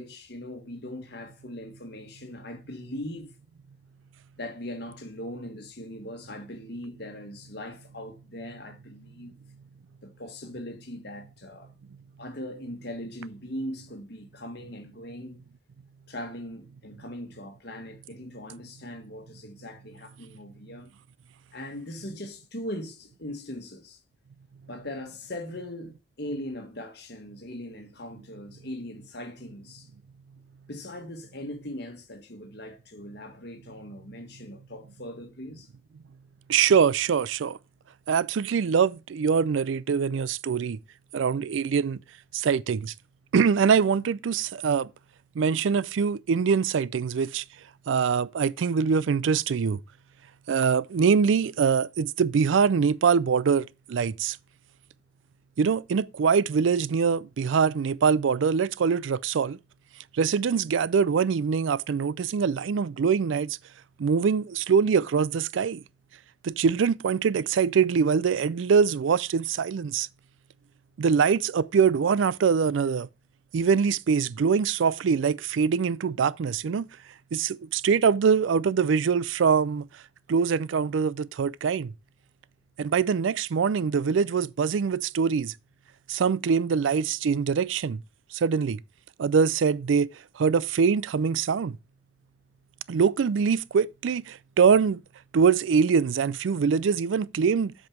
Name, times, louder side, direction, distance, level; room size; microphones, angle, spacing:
voice 1, 0.0-3.3 4.4-9.3 10.0-11.7 12.2-15.4 16.1-20.9 21.5-24.0 24.7-29.9 30.7-35.7, left 1 dB, 55° left, 1.7 m, -40 dB
voice 2, 36.5-37.6 38.1-40.8 41.1-42.0 42.3-42.9 43.3-44.9 45.4-47.4 47.9-49.8 50.5-54.4 55.6-59.6 60.1-63.6 64.0-65.8 66.4-70.1 71.0-73.1 73.5-76.9 77.3-79.9 80.3-81.9 82.8-85.5 86.1-88.0 88.3-88.8 89.2-90.1 90.4-91.8 92.9-95.0 95.3-97.7, right 6 dB, 85° right, 0.4 m, -23 dB
7.9 x 5.4 x 4.5 m
head